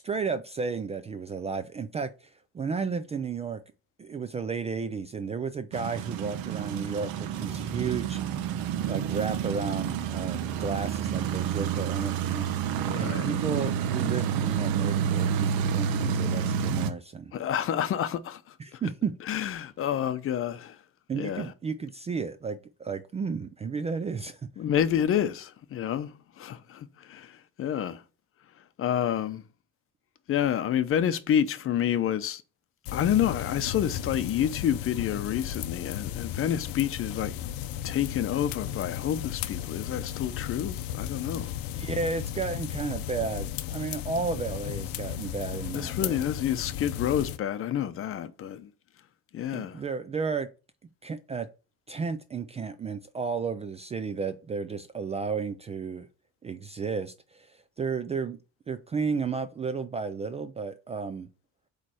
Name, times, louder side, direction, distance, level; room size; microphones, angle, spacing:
voice 1, 0.0-2.3 2.5-3.6 4.0-8.5 8.8-12.5 12.9-17.3 18.6-19.1 21.1-24.4 41.8-46.3 49.5-50.5 51.0-51.5 51.9-56.1 56.4-58.4 58.7-61.3, right 5 dB, 20° right, 0.4 m, -33 dB
sound 1, 5.7-16.9, right 8 dB, 90° right, 1.1 m, -29 dB
voice 2, 12.9-13.3 17.3-18.4 18.7-18.8 19.3-20.8 21.2-21.5 24.6-28.0 28.8-29.4 30.3-32.4 32.9-37.3 37.8-41.6 45.7-48.7 49.3-49.8, left 10 dB, 40° left, 0.7 m, -29 dB
sound 2, 32.9-47.4, left 11 dB, 75° left, 0.8 m, -35 dB
8.4 x 3.3 x 6.3 m
cardioid pair, 160°, 34 cm